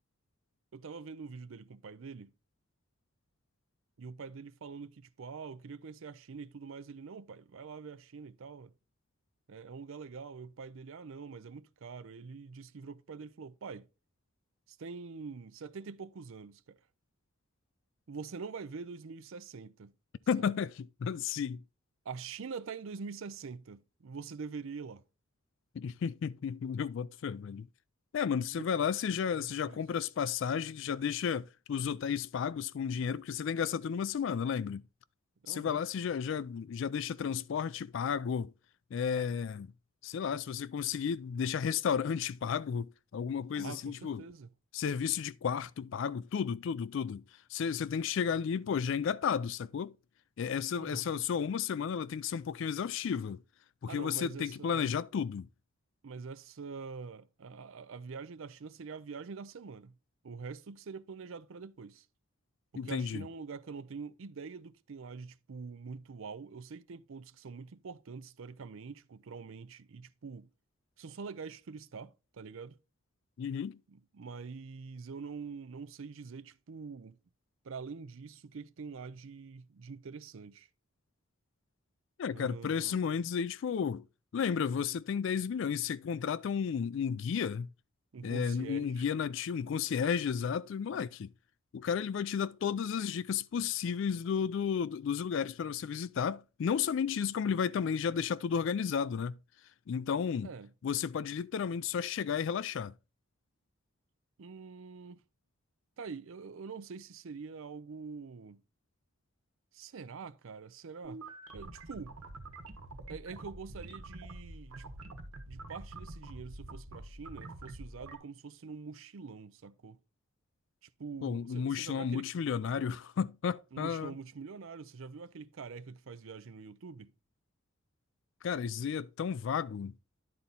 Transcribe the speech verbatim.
Eu tava vendo um vídeo dele com o pai dele, e o pai dele falando que, tipo, ah, eu queria conhecer a China e tudo mais. Ele, não, pai, vai lá ver a China e tal. É, é um lugar legal. E o pai dele, ah, não, mas é muito caro. Ele disse que virou pro pai dele e falou, pai, você tem setenta e poucos anos, cara. Você não vai ver dois mil e sessenta. Sim. A China tá em dois mil e sessenta. Você deveria ir lá. Eu boto fé, velho. É, mano, você vai lá, você já, você já compra as passagens, já deixa os hotéis pagos com dinheiro, porque você tem que gastar tudo numa semana, lembra? Você vai lá, Aham. você já, já, já deixa transporte pago, é, sei lá, se você conseguir deixar restaurante pago, alguma coisa Ah, assim, com tipo, certeza. serviço de quarto pago, tudo, tudo, tudo. Você, você tem que chegar ali, pô, já engatado, sacou? É, Essa, Aham. essa sua uma semana, ela tem que ser um pouquinho exaustiva, Ah, porque não, você mas tem que essa. planejar tudo. Mas essa. A, a a viagem da China seria a viagem da semana. O resto que seria planejado para depois. Porque a China é Entendi. um lugar que eu não tenho ideia do que tem lá de, tipo, muito uau. Eu sei que tem pontos que são muito importantes historicamente, culturalmente, e, tipo, são só legais de turistar, tá ligado? Uhum. Mas eu não, não sei dizer, tipo, para além disso, o que que tem lá de, de interessante. É, cara, para esses Ahn, momentos aí, tipo, lembra, você tem dez milhões, você contrata um, um guia, um é, um concierge. guia nativo, um concierge exato, e moleque, o cara ele vai te dar todas as dicas possíveis do, do- do- dos lugares para você visitar. Não somente isso, como ele vai também já deixar tudo organizado, né? Então, É. você pode literalmente só chegar e relaxar. Hum, tá aí. Eu, eu não sei se seria algo. Será, cara? Será? É, tipo, é, é que eu gostaria de, de, de parte desse dinheiro, se eu fosse pra China, fosse usado como se fosse num mochilão, sacou? Pô, Tipo, um você já viu mochilão aquele multimilionário. um mochilão multimilionário? Você já viu aquele careca que faz viagem no YouTube? Cara, isso aí é tão vago.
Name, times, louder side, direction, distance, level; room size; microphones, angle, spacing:
voice 1, 0.7-2.3 4.0-8.7 9.5-13.9 14.7-16.8 18.1-19.9 20.4-20.6 22.0-25.0 28.3-28.6 29.4-29.8 35.4-35.8 43.5-44.5 50.7-51.1 53.9-55.0 56.0-59.9 60.2-62.1 62.7-70.5 71.0-72.8 73.9-77.2 77.6-80.7 82.3-83.0 88.1-89.0 100.4-100.7 104.4-105.2 106.0-108.6 109.7-111.2 111.5-112.1 113.1-114.9 115.5-120.0 120.8-122.3 123.7-127.1, right 5 dB, 65° right, 0.5 m, -45 dB
voice 2, 20.3-21.6 25.7-27.7 28.1-34.8 35.5-38.5 38.9-39.7 40.0-44.2 44.7-47.2 47.5-49.9 50.4-53.4 53.8-55.5 62.8-63.2 73.4-73.8 82.2-84.1 84.3-87.7 88.2-91.3 91.7-99.4 99.9-100.5 100.8-102.9 121.2-124.1 128.4-129.9, left 7 dB, 60° left, 0.3 m, -33 dB
sound 1, 111.0-118.2, right 2 dB, 85° right, 1.4 m, -46 dB
11.0 x 4.2 x 3.9 m
head